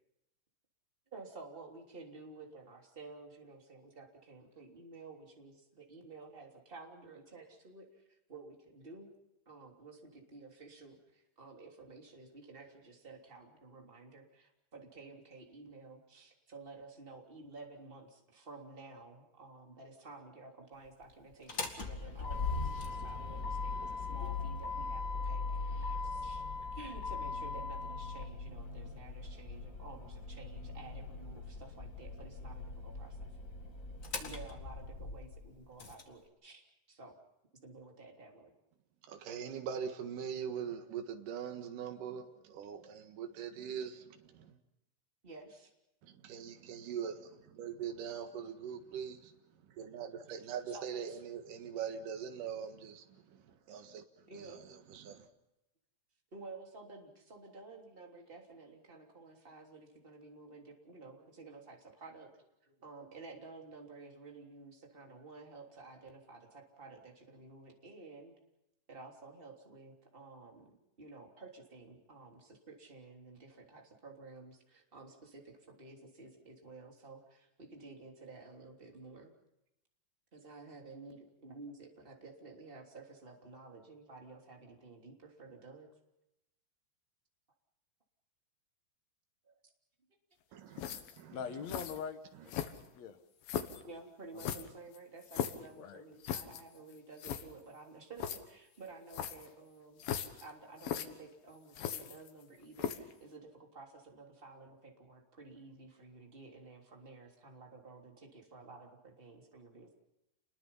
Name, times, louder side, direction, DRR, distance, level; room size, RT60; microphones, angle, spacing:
voice 1, 1.1-9.1 9.4-26.4 26.7-33.3 34.2-36.6 36.9-37.2 37.6-38.6 45.2-45.7 48.2-48.4 50.6-51.2 54.3-54.6 56.3-62.3 62.6-68.4 68.9-79.4 80.3-85.9 89.4-89.5 90.7-90.8 93.8-100.0 100.4-109.9, right 3 dB, 15° right, 1 dB, 3.1 m, -52 dB
Motor vehicle (road), 21.3-36.0, left 4 dB, 30° left, 1.9 m, -40 dB
voice 2, 39.1-44.0 44.3-44.5 46.0-49.3 49.8-53.0 53.7-54.0 54.9-55.2 90.5-91.4, right 7 dB, 70° right, 6 dB, 3.2 m, -42 dB
sound 1, 90.8-91.2 91.7-92.0 92.5-93.0 93.5-93.8 94.4-95.7 96.2-96.6 96.9-97.0 97.2-97.5 98.2-98.4 99.1-99.5 100.0-100.5 100.8-101.1 101.7-102.4 102.8-103.1, left 9 dB, 85° left, 3.1 m, -38 dB
voice 3, 91.3-92.2 92.5-93.2 94.3-94.6 95.8-96.0, left 6 dB, 55° left, 8 dB, 2.5 m, -43 dB
28.5 x 21.5 x 5.6 m, 0.91 s
omnidirectional pair, 4.0 m